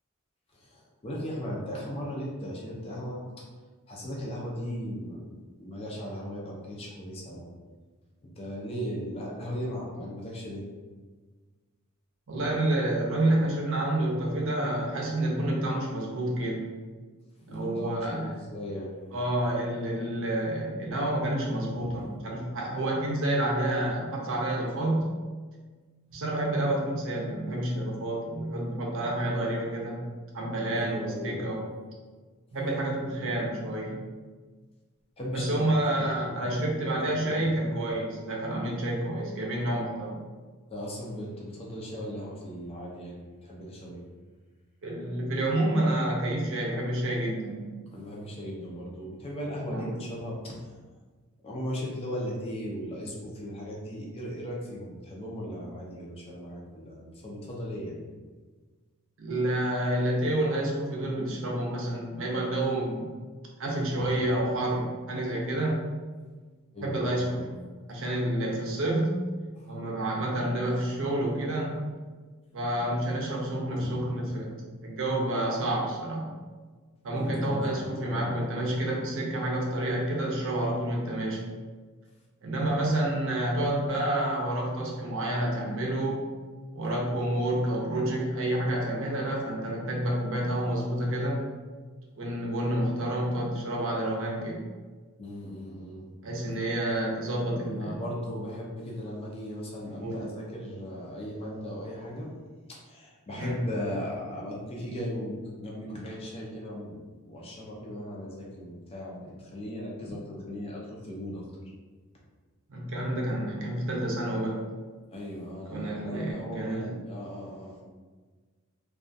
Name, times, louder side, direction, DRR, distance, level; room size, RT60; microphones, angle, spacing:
voice 1, 0.5-3.2 3.9-5.3 5.6-7.4 8.2-10.6 17.5-19.0 21.6-22.0 30.7-31.5 35.2-37.4 40.7-44.0 47.9-50.6 51.4-58.0 64.0-64.3 66.7-67.2 69.5-69.8 73.7-73.9 77.1-78.3 95.2-96.0 97.8-102.3 102.7-107.0 107.3-111.5 115.1-117.8, equal, 25° left, -3 dB, 0.5 m, -37 dB
voice 2, 12.3-16.6 17.5-18.3 19.1-25.1 26.1-30.0 30.3-31.6 32.5-34.0 35.3-40.1 44.8-47.7 49.7-49.9 59.2-63.1 63.6-65.8 66.8-67.5 67.9-69.2 69.7-71.8 72.5-74.5 74.8-76.3 77.0-81.4 82.4-86.2 86.7-91.4 92.2-94.6 96.2-97.9 100.0-100.2 103.4-103.6 112.7-114.6 115.7-116.8, right 1 dB, 60° right, -2 dB, 0.6 m, -29 dB
2.3 x 2.3 x 2.5 m, 1.4 s
head